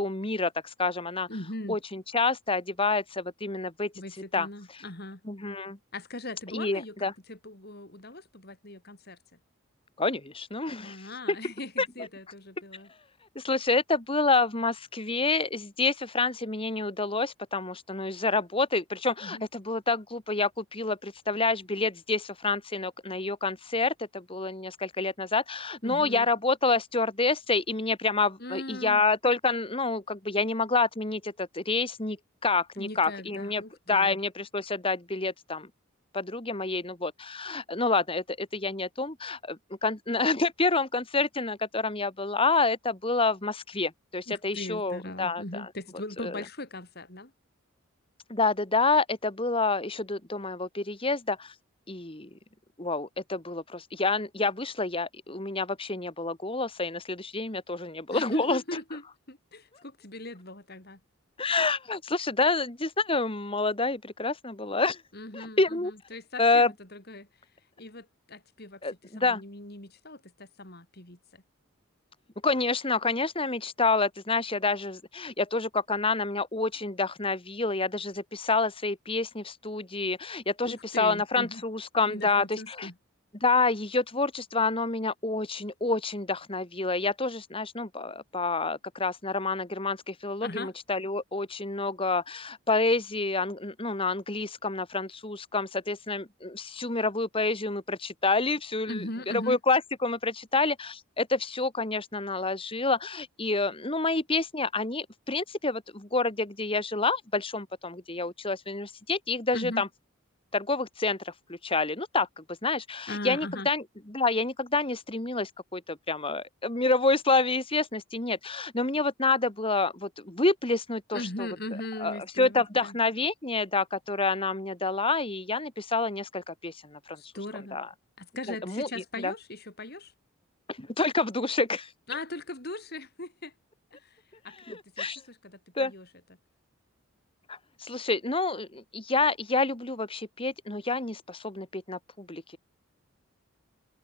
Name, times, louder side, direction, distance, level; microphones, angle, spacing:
voice 1, 0.0-1.3 1.7-3.9 4.3-4.5 4.7-4.8 5.2-5.8 6.5-7.1 10.0-11.1 11.4-11.5 11.8-11.9 13.4-32.2 32.4-33.6 33.9-35.7 36.1-45.7 46.2-46.4 48.3-51.5 51.9-52.3 52.8-58.6 61.4-65.0 65.3-65.9 66.4-66.7 68.8-69.4 72.4-82.9 83.4-99.1 99.3-109.9 110.5-121.5 122.0-127.2 127.7-127.9 128.5-128.9 129.2-129.3 130.7-131.9 134.7-135.2 135.8-135.9 137.5-142.6, left 3 dB, 25° left, 2.0 m, -28 dB
voice 2, 1.3-1.8 3.9-5.2 5.9-9.2 10.8-12.9 19.2-19.4 25.8-26.3 28.4-29.0 32.8-34.2 44.3-47.3 58.1-61.0 65.1-67.3 67.8-68.9 69.2-71.4 80.6-81.6 82.1-82.9 90.4-90.7 98.9-99.6 109.5-109.8 113.1-113.7 121.1-123.0 127.2-127.8 128.2-130.1 132.1-133.5 133.9-134.1 134.4-136.1, left 2 dB, 50° left, 4.8 m, -39 dB
head